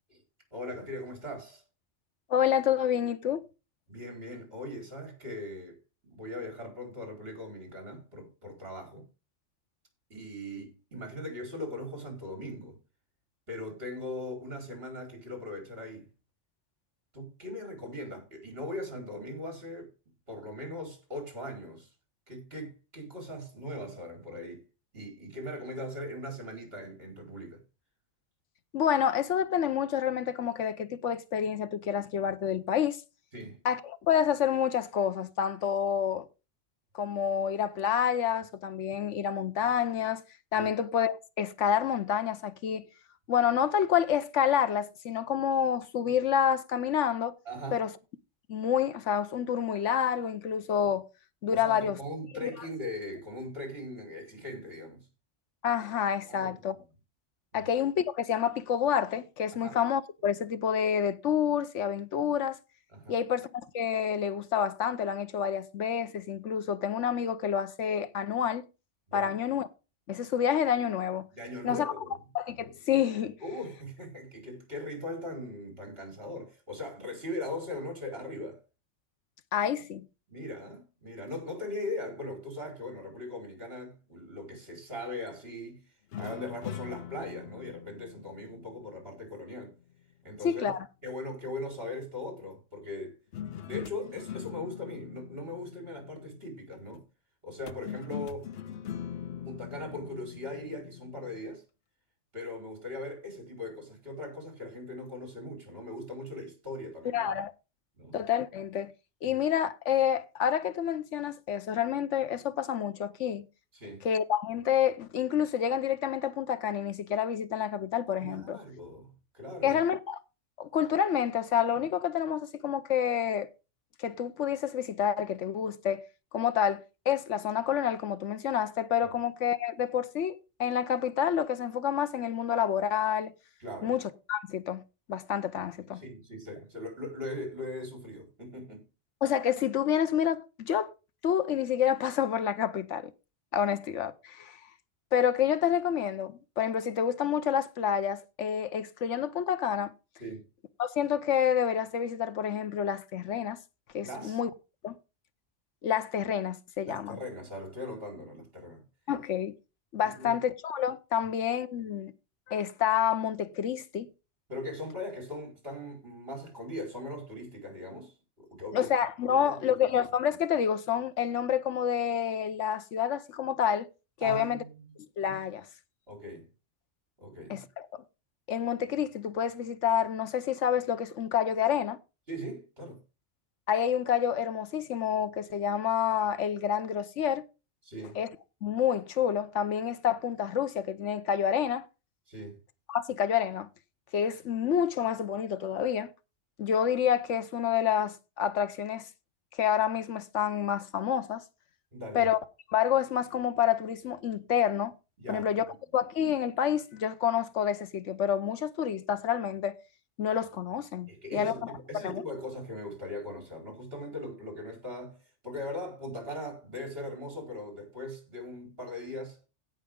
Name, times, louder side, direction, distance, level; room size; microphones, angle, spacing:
voice 1, 0.5-1.6 3.9-9.0 10.1-12.8 13.5-16.1 17.1-19.9 20.3-21.9 22.3-24.6 24.9-27.6 33.3-33.6 40.6-40.7 47.4-47.8 51.5-55.1 56.3-56.8 57.5-57.7 59.6-59.8 62.9-63.2 69.1-69.3 71.4-72.2 73.4-78.6 80.3-85.9 86.2-89.8 90.2-90.7 91.0-93.2 93.6-97.0 97.4-98.5 99.4-101.6 102.3-107.3 108.0-108.2 109.2-109.3 113.7-114.1 118.2-119.8 129.0-129.1 133.6-133.9 135.9-138.9 150.2-150.5 154.0-154.4 156.8-158.8 160.1-160.3 164.5-168.9 169.4-169.8 174.2-175.0 176.1-176.5 177.2-177.6 182.3-183.0 187.8-188.2 192.3-192.6 201.9-202.3 205.2-205.6 211.1-215.2 215.4-219.4, left 1 dB, 55° right, 4.9 m, -40 dB
voice 2, 2.3-3.4 28.7-33.0 33.6-36.2 36.9-40.2 40.5-42.9 43.3-47.3 47.7-47.9 48.5-51.0 51.4-52.0 52.4-52.5 55.6-56.7 57.5-62.6 63.1-68.7 69.1-69.7 70.1-71.3 71.6-71.9 72.3-73.4 79.5-80.1 90.4-90.8 107.1-107.5 108.1-108.9 109.2-113.5 114.0-118.6 119.6-120.1 120.6-123.5 124.0-126.0 126.3-133.3 133.8-134.8 135.1-136.0 139.2-140.9 141.2-143.1 143.5-144.6 145.1-149.9 150.8-153.6 153.9-154.5 154.8-155.0 155.8-157.2 159.1-159.5 159.9-162.1 162.5-164.1 168.7-173.9 174.2-174.6 175.2-175.7 177.5-178.0 178.5-182.0 183.7-187.4 188.2-188.3 188.6-191.8 192.9-193.7 194.1-196.1 196.6-199.1 199.5-201.4 202.1-202.4 202.7-204.9 205.3-209.8 210.2-212.1, left 9 dB, 90° left, 1.1 m, -28 dB
sound 1, 86.1-89.5 93.3-96.7 97.7-101.5, left 9 dB, 65° left, 0.8 m, -42 dB
16.5 x 5.9 x 3.6 m
omnidirectional pair, 1.2 m